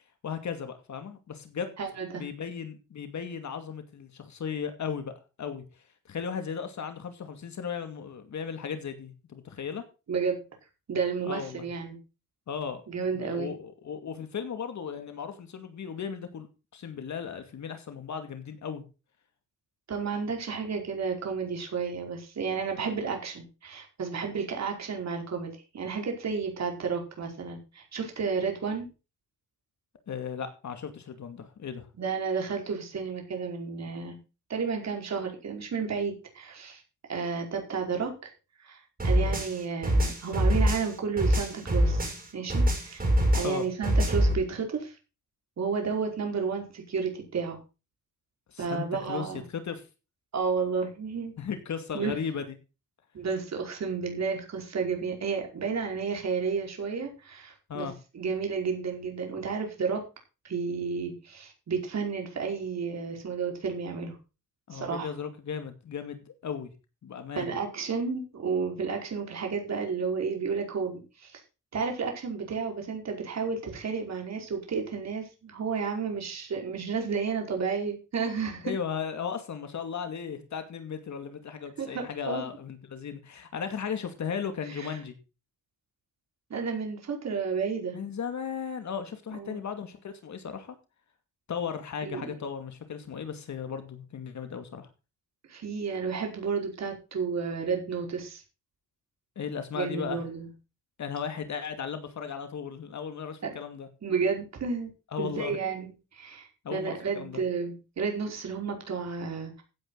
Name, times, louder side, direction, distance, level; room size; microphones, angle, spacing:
voice 1, 0.2-1.8 2.1-5.7 6.1-9.8 11.2-11.7 12.5-12.8 13.1-16.5 16.7-18.8 30.1-31.9 43.4-43.7 48.5-49.9 51.4-52.4 57.7-57.9 64.7-66.7 67.0-67.6 78.6-85.2 87.9-90.8 91.5-94.9 99.4-100.2 101.0-103.9 105.1-105.6 106.6-107.4, left 7 dB, 60° left, 2.5 m, -36 dB
voice 2, 1.8-2.2 10.1-10.4 10.9-12.0 12.9-13.5 19.9-28.9 32.0-34.2 34.5-36.8 37.1-38.3 38.6-38.8 39.0-43.0 43.3-44.9 45.6-47.6 48.6-49.4 50.3-51.3 51.9-52.1 53.1-57.9 58.1-60.0 60.4-64.2 64.7-65.1 67.3-71.4 71.7-78.7 81.8-82.5 84.8-84.9 86.5-88.0 89.3-89.6 92.0-92.3 95.5-98.4 99.7-100.5 103.4-103.5 104.0-104.9 105.2-109.6, right 5 dB, 55° right, 5.0 m, -32 dB
sound 1, 39.0-42.2 42.5-44.3, equal, 30° right, 6.7 m, -24 dB
16.0 x 9.3 x 4.0 m
wide cardioid pair, 150°, 32 cm